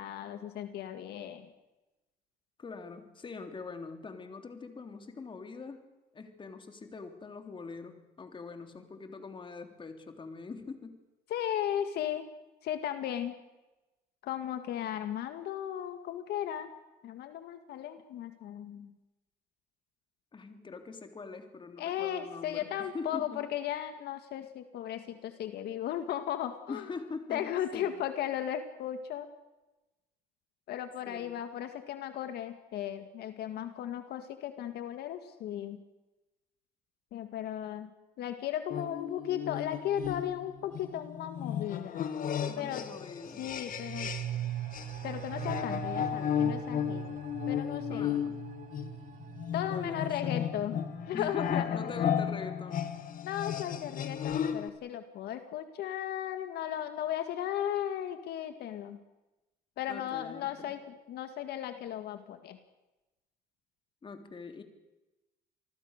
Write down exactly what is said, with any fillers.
no se sentía bien. Claro, sí, aunque bueno, también otro tipo de música movida, este, no sé si te gustan los boleros, aunque bueno, son un poquito como de despecho también. Sí, sí, sí, también. Como que Armando, ¿cómo que era? Armando Manzale- Manzanero. Ay, creo que sé cuál es, pero no recuerdo el Eso, yo nombre. tampoco, porque ya no sé si pobrecito sigue vivo o no. Tengo tiempo Sí, que no lo escucho, pero por ahí va. sí. Por eso es que me acordé de él. El que más conozco así que cante bolero, sí. Sí, pero la quiero como un poquito, la quiero todavía un poquito más movida. Pero Más movida. sí, pero, pero que no sea tanto, ya sabes, que no exagere. Pero no sé, Claro. todo menos Bueno, sí. reggaetón. ¿No te gusta el reggaetón? No soy de reggaetón, pero si lo puedo escuchar, no lo, no voy a decir, ay, quítenlo. Pero Ok, no, no ok. soy, no soy de la que lo va a poner. Ok.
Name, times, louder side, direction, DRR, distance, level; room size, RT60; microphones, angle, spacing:
voice 1, 0.0-1.5 11.3-12.3 12.6-13.3 14.2-16.7 17.0-18.9 21.8-26.9 27.3-29.3 30.7-35.8 37.1-37.9 38.2-42.0 42.6-42.8 43.4-44.1 45.0-47.1 47.5-48.0 49.5-50.8 51.1-51.9 53.2-59.0 59.8-62.6, left 10 dB, 75° left, 8 dB, 2.0 m, -36 dB
voice 2, 2.6-5.8 6.1-11.0 20.3-23.5 26.7-28.0 31.0-31.5 42.5-43.5 47.9-48.4 49.7-50.4 51.1-52.9 59.9-60.7 64.0-64.6, left 4 dB, 30° left, 6 dB, 3.4 m, -43 dB
sound 1, 38.7-44.4 44.7-54.7, left 9 dB, 55° left, 2.2 m, -34 dB
sound 2, 43.2-52.6 52.9-53.0, right 11 dB, 50° right, 1.1 m, -42 dB
28.0 x 20.0 x 6.7 m, 1.0 s
cardioid pair, 110°, 17 cm